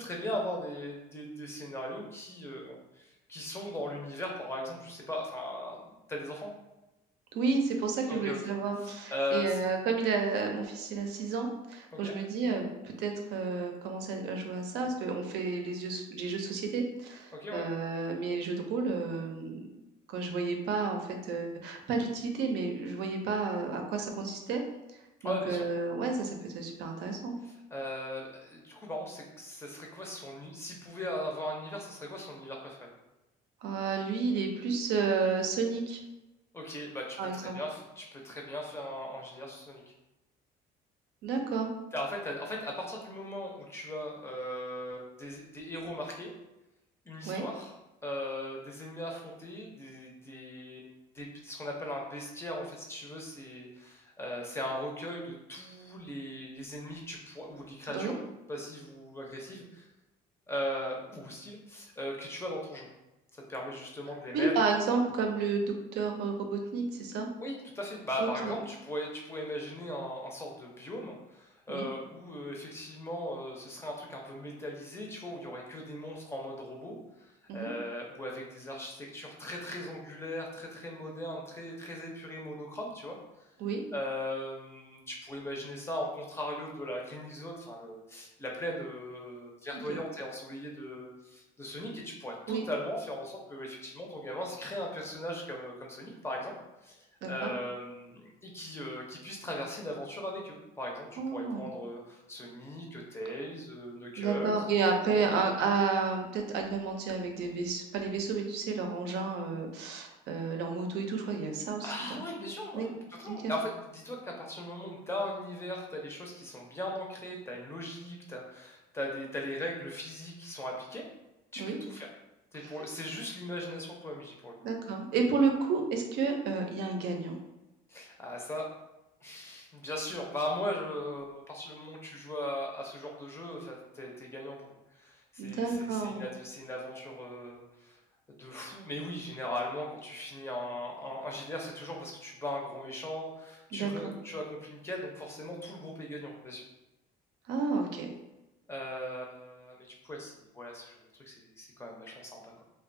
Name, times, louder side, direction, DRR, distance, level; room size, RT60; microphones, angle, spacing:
voice 1, 0.0-6.5 8.1-8.4 8.8-9.6 11.9-12.1 17.3-17.7 25.2-25.7 27.4-32.9 36.5-39.8 41.9-46.3 47.1-47.7 48.0-50.9 51.1-58.2 58.5-59.9 60.5-62.9 63.3-64.5 67.4-83.2 83.9-96.5 96.8-104.7 105.1-105.5 111.8-121.1 121.5-122.1 122.5-124.6 127.9-128.7 129.2-134.6 134.9-138.0 138.3-146.6 148.7-152.6, left 1 dB, 15° left, -1 dB, 0.6 m, -39 dB
voice 2, 7.3-19.7 20.1-24.6 25.2-27.4 33.6-36.0 37.2-37.6 41.2-41.7 47.2-47.4 57.9-58.1 64.3-67.3 68.2-68.6 71.7-71.9 77.5-77.7 83.6-83.8 89.9-90.0 92.5-92.6 97.2-97.5 101.2-101.7 104.2-112.2 112.7-112.9 113.2-113.5 121.6-121.8 124.6-127.4 135.4-136.3 143.7-144.1 147.5-148.1, right 4 dB, 80° right, 3 dB, 0.5 m, -31 dB
2.4 x 2.2 x 2.5 m, 0.97 s
cardioid pair, 110°, 17 cm